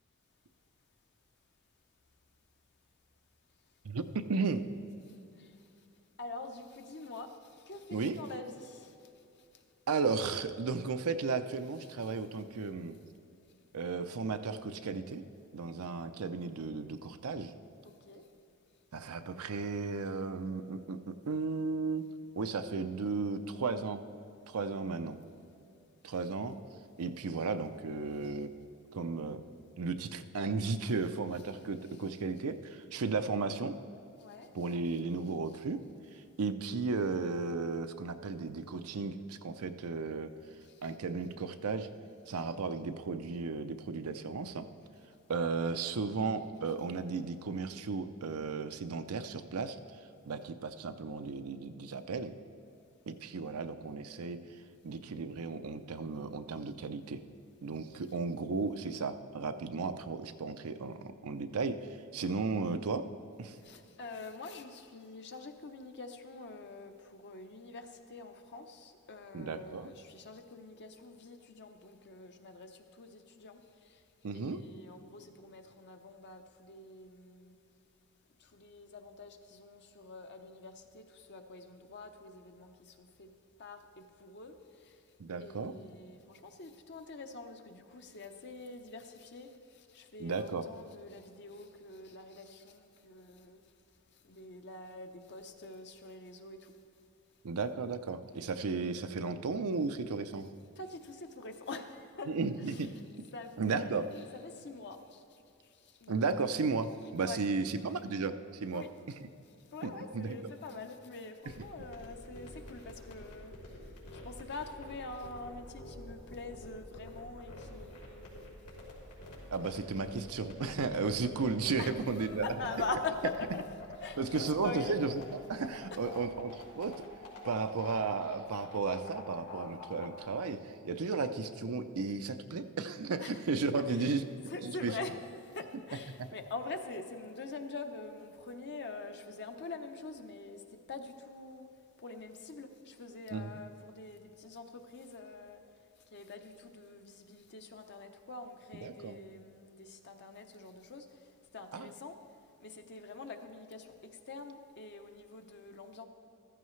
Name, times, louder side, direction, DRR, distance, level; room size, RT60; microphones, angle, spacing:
voice 1, 3.8-4.7 7.9-8.2 9.9-13.0 13.7-15.2 15.5-17.5 18.9-22.1 22.4-24.0 24.5-25.2 26.0-26.6 27.0-28.5 28.9-29.4 29.8-33.8 34.5-35.8 36.1-40.3 40.8-41.9 42.3-44.7 45.3-49.8 50.2-52.3 53.1-54.4 54.8-57.2 57.6-63.1 63.4-63.6 69.3-69.9 74.2-74.6 85.2-85.7 90.2-90.7 97.4-100.5 102.3-102.9 103.2-103.3 103.6-104.1 106.1-109.3 109.8-110.4 119.5-122.5 124.2-125.1 125.5-127.0 127.4-134.2 134.6-135.0 143.3-143.5 148.7-149.2 151.7-151.9, right 4 dB, 75° right, 10 dB, 0.6 m, -34 dB
voice 2, 5.1-5.6 6.2-9.1 11.7-12.1 17.8-18.3 30.9-31.0 31.3-31.5 31.9-32.1 34.2-34.7 40.6-41.0 46.6-46.8 57.9-58.2 63.6-74.0 74.3-77.6 78.4-83.3 83.6-85.0 85.4-93.6 94.2-96.7 100.8-105.4 105.7-106.4 107.0-107.5 108.7-108.9 109.7-118.6 121.8-125.0 125.9-126.1 126.8-126.9 133.2-133.4 133.7-134.2 134.4-141.7 142.0-145.6 146.1-152.2 152.6-156.0, left 3 dB, 50° left, 6 dB, 0.8 m, -45 dB
sound 1, 111.5-130.2, left 2 dB, 90° left, 3.5 m, -47 dB
15.0 x 14.0 x 3.2 m, 2.7 s
head